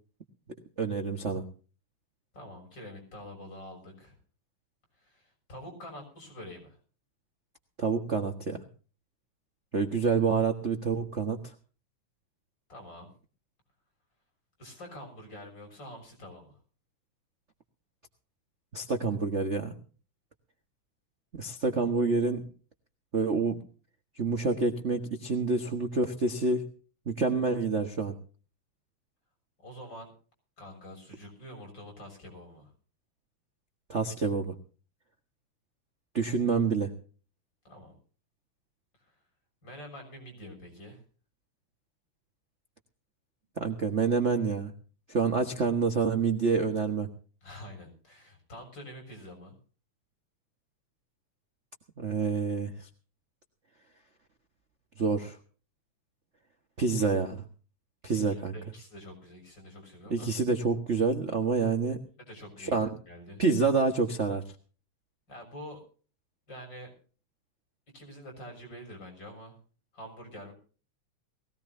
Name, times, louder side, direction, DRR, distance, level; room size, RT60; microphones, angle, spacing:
voice 1, 0.8-1.4 7.8-8.6 9.7-11.4 18.7-19.7 21.4-22.4 23.1-23.6 24.2-26.6 27.1-28.1 33.9-34.5 36.1-36.9 43.6-44.7 45.1-47.1 52.0-52.9 55.0-55.4 56.8-57.4 58.0-58.5 60.1-62.0 62.6-62.9 63.4-64.4, right 4 dB, 45° right, 5 dB, 0.9 m, -27 dB
voice 2, 2.3-4.2 5.0-6.8 12.7-13.1 14.6-16.6 29.6-30.1 30.6-32.7 37.6-38.0 39.6-41.0 47.4-49.6 58.3-60.3 62.2-62.7 63.1-63.4 65.3-65.8 66.5-66.9 67.9-69.6 69.9-70.5, left 1 dB, 35° left, 2 dB, 7.5 m, -46 dB
21.0 x 18.0 x 2.7 m, 0.39 s
omnidirectional pair, 3.6 m